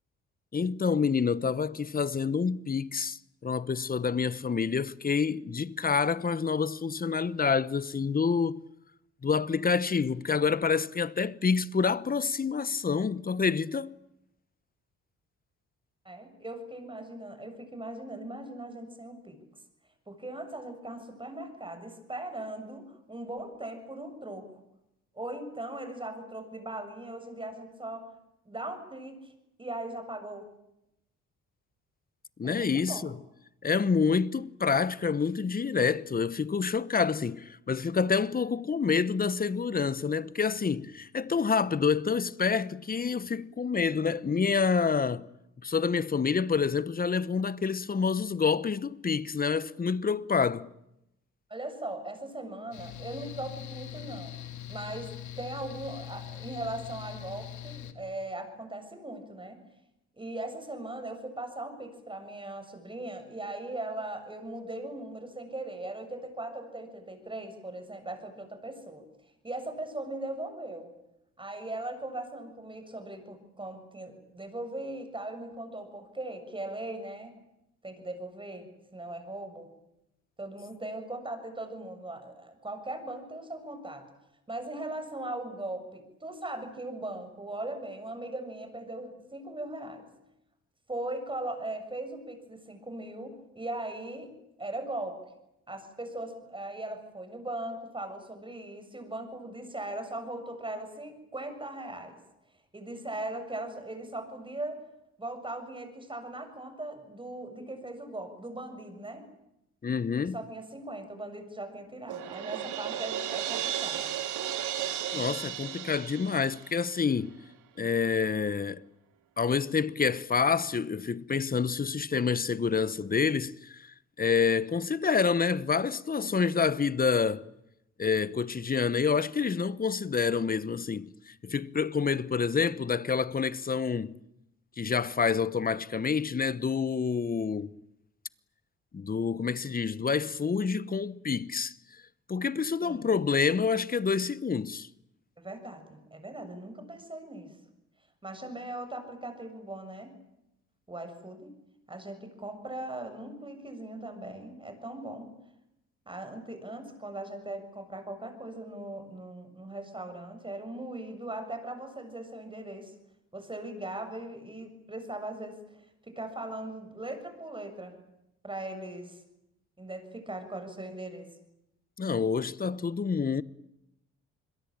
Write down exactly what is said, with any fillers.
Então, menina, eu tava aqui fazendo um Pix para uma pessoa da minha família. Eu fiquei de cara com as novas funcionalidades assim do, do aplicativo, porque agora parece que tem até Pix por aproximação. Tu acredita? É, eu fiquei imaginando, eu fico imaginando, imagina a gente sem o Pix. Porque antes a gente ficava no supermercado esperando um bom tempo por um troco. Ou então ele já viu o troco de balinha, hoje em dia a gente só dá um clique e aí já pagou. É Não é muito isso? bom. É muito prático, é muito direto. Eu fico chocado, assim. Mas eu fico até um pouco com medo da segurança, né? Porque, assim, é tão rápido, é tão esperto que eu fico com medo, né? Minha. A pessoa da minha família, por exemplo, já levou um daqueles famosos golpes do Pix, né? Eu fico muito preocupado. Olha só, essa semana eu não me preocupo muito não, mas tem algum, a- em relação a golpe, é, acontece muito, né? E essa semana eu fui passar um Pix para minha sobrinha e aí ela, eu mudei um número sem querer, era oitenta e quatro, eu botei oitenta e três, por exemplo, aí foi para outra pessoa. E essa pessoa me devolveu. Aí ela conversando comigo sobre por- como tinha devolver e tal, e me contou o porquê, que é lei, né? Tem que devolver, senão é roubo. Todo mundo tem o contato de todo mundo lá. Qualquer banco tem o seu contato. Mas em relação ao golpe, tu sabe que o banco, olha bem, uma amiga minha perdeu cinco mil reais. Foi, colo- é, fez o Pix de cinco mil e aí era golpe. As pessoas, aí ela foi no banco, falou sobre isso, e o banco disse a ela, só voltou para ela cinquenta reais. E disse a ela que ela, ele só podia voltar o dinheiro que estava na conta do, de quem fez o golpe, do bandido, né? Que só Uhum. tinha cinquenta, o bandido já tinha tirado. Aí nessa parte é, é complicado. Nossa, é complicado demais, porque assim, é, ao mesmo tempo que é fácil, eu fico pensando se os sistemas de segurança deles é, consideram, né, várias situações da vida é, cotidiana. E eu acho que eles não consideram mesmo assim. Eu fico pre- com medo, por exemplo, daquela conexão que já faz automaticamente, né, do do, como é que se diz? Do iFood com o Pix. Porque para isso dar um Sim, problema, eu acho que é dois segundos. é verdade. É verdade, eu nunca pensei nisso. Mas também é outro aplicativo bom, né? O iFood. A gente compra num cliquezinho também. É tão bom. A- ante- Antes, quando a gente ia comprar qualquer coisa no, no, no restaurante, era um moído até para você dizer seu endereço. Você ligava e, e precisava, às vezes, ficar falando letra por letra para eles identificarem qual era o seu endereço. Não, hoje está todo mundo.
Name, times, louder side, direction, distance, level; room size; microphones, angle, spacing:
voice 1, 0.5-8.6 9.2-14.0 32.4-33.1 33.6-45.3 45.6-50.7 109.8-110.4 115.1-117.4 117.8-118.8 119.4-123.9 124.2-127.5 128.0-134.2 134.8-137.7 138.9-141.8 142.3-144.9 172.0-173.4, left 5 dB, 30° left, 1.0 m, -28 dB
voice 2, 16.1-19.4 20.1-24.6 25.1-28.1 28.5-29.3 29.6-30.4 32.4-33.1 51.5-59.6 60.2-69.1 69.4-70.9 71.4-77.3 77.8-79.7 80.4-84.1 84.5-90.0 90.9-95.2 95.7-102.1 102.7-104.9 105.2-109.3 110.1-114.2 142.8-143.1 145.4-147.6 148.2-150.1 150.9-151.5 151.9-155.3 156.1-162.9 163.3-167.9 168.4-169.2 169.8-171.3, right 1 dB, 15° right, 7.3 m, -39 dB
Mechanical fan, 52.7-57.9, left 10 dB, 75° left, 2.5 m, -42 dB
Crash cymbal, 112.1-117.0, right 10 dB, 85° right, 3.1 m, -34 dB
28.0 x 22.0 x 8.9 m
cardioid pair, 90°, 30 cm